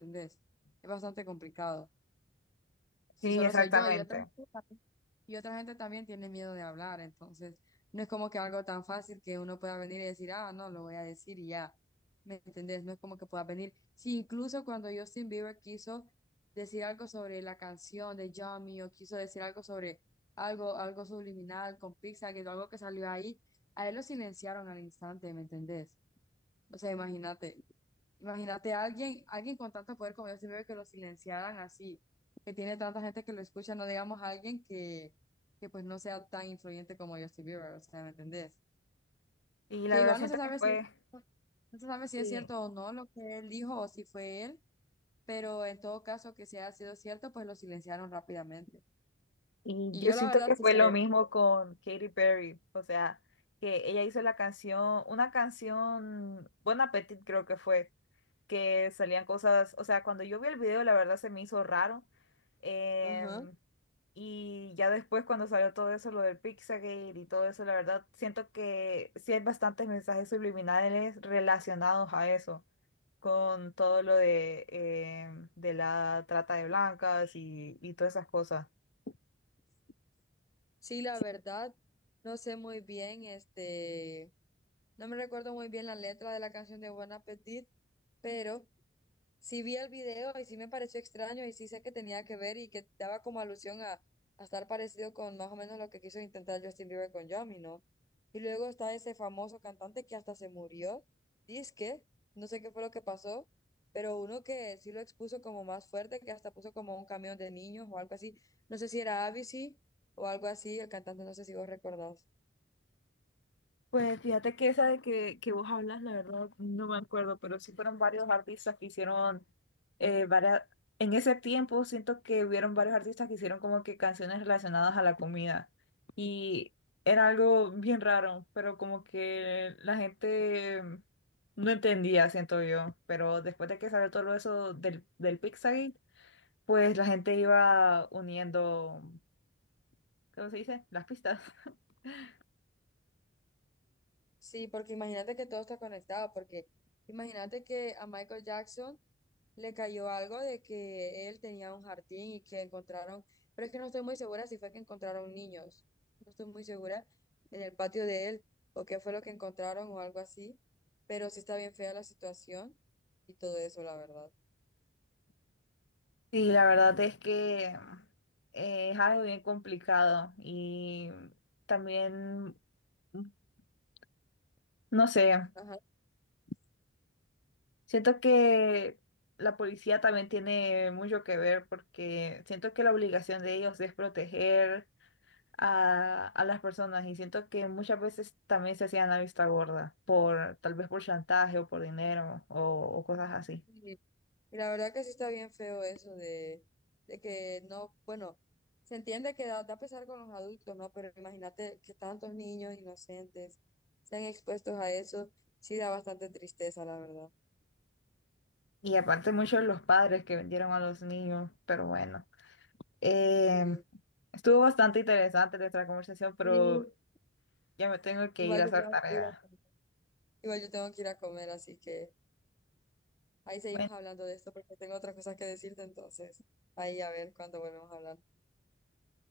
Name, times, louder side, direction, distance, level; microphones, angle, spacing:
voice 1, 0.0-0.3 0.8-1.9 3.2-4.8 5.3-7.6 7.9-11.7 12.3-13.7 14.0-16.1 16.6-20.0 20.4-23.4 23.8-25.9 26.7-27.6 28.2-32.0 32.5-35.1 35.6-38.5 39.9-40.8 41.1-41.2 41.7-44.6 45.3-48.8 49.9-50.9 63.0-63.5 80.8-81.7 82.2-84.3 85.0-87.6 88.2-88.6 89.4-94.0 94.4-97.8 98.3-101.0 101.5-102.0 102.4-103.4 103.9-108.4 108.7-109.8 110.2-112.2 144.4-146.7 147.1-149.0 149.6-153.2 153.6-155.8 156.4-157.0 157.5-158.4 158.8-160.6 161.1-162.7 163.4-164.3 175.6-175.8 193.7-194.0 194.5-196.6 197.1-198.3 198.9-203.5 204.1-205.3 205.6-207.3 213.5-213.8 216.4-216.9 218.4-219.3 220.4-222.1 223.5-224.4 224.8-226.3 226.8-228.2, left 2 dB, 20° left, 1.4 m, -41 dB
voice 2, 3.2-4.2 39.7-40.3 40.6-40.9 42.2-42.4 49.6-53.2 53.6-57.9 58.5-62.0 62.6-63.5 64.2-72.6 73.2-78.6 113.9-119.4 120.0-120.6 121.0-125.7 126.2-126.7 127.1-131.0 131.6-135.9 136.7-139.2 140.4-141.7 142.0-142.3 166.3-168.0 168.5-171.3 171.7-172.5 173.1-173.3 174.9-175.5 177.9-178.9 179.4-184.8 185.6-193.6 208.8-212.2 213.0-213.8 214.4-216.9 217.8-219.3 223.8-223.9, left 3 dB, 80° left, 1.3 m, -30 dB
head